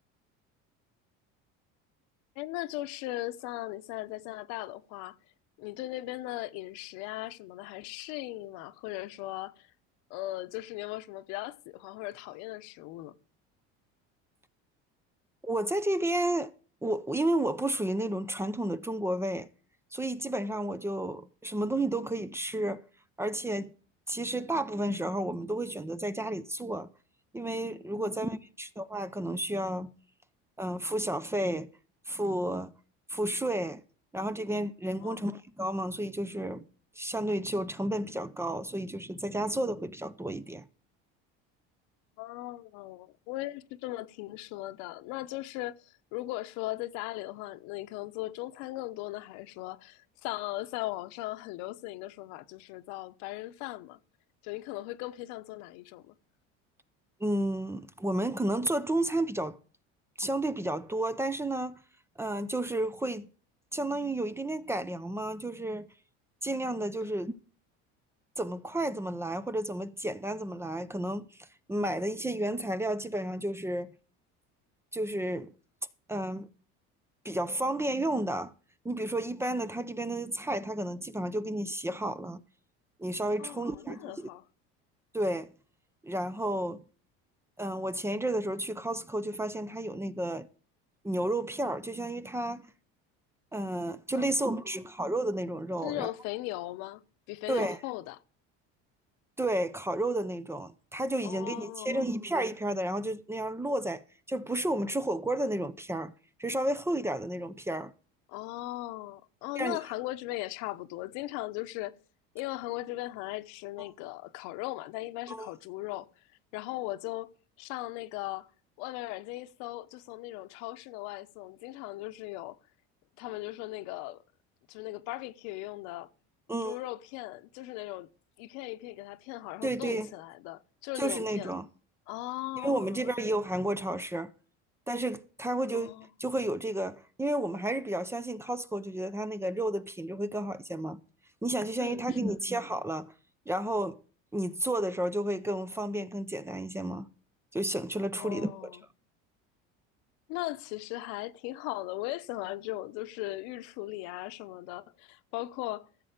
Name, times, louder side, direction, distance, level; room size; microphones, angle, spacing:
voice 1, 2.4-5.2 5.6-9.7 10.1-13.1 28.0-28.4 35.0-35.2 42.2-54.0 54.4-56.1 67.0-67.2 83.4-84.4 94.1-94.6 95.8-97.0 97.3-98.2 101.2-102.1 108.3-112.0 112.3-116.1 116.5-117.3 117.6-118.5 118.8-122.6 123.2-124.2 124.7-126.1 126.6-128.1 128.4-131.5 132.1-133.3 135.7-136.1 141.8-142.3 148.2-148.8 150.3-155.9, left 17 dB, 75° left, 1.1 m, -38 dB
voice 2, 15.4-16.5 16.8-19.5 19.9-22.8 23.2-23.7 24.1-26.9 27.3-29.9 30.6-31.7 32.1-32.7 33.1-33.8 34.1-36.6 37.0-40.7 57.2-59.6 60.2-61.8 62.2-63.3 63.7-65.9 66.4-67.3 68.4-73.9 74.9-75.5 76.1-76.5 77.2-78.5 78.8-82.4 83.0-84.3 85.1-85.5 86.0-86.8 87.6-90.5 91.0-92.7 93.5-96.1 97.5-97.8 99.4-104.0 104.3-106.1 106.4-107.9 109.6-109.8 115.3-115.5 126.5-126.8 129.6-130.1 131.0-131.7 132.5-134.3 134.9-135.9 136.2-141.0 141.4-143.1 143.5-144.0 144.3-147.1 147.5-148.7, right 1 dB, 10° right, 0.6 m, -32 dB
15.0 x 7.7 x 5.1 m
cardioid pair, 125°, 29 cm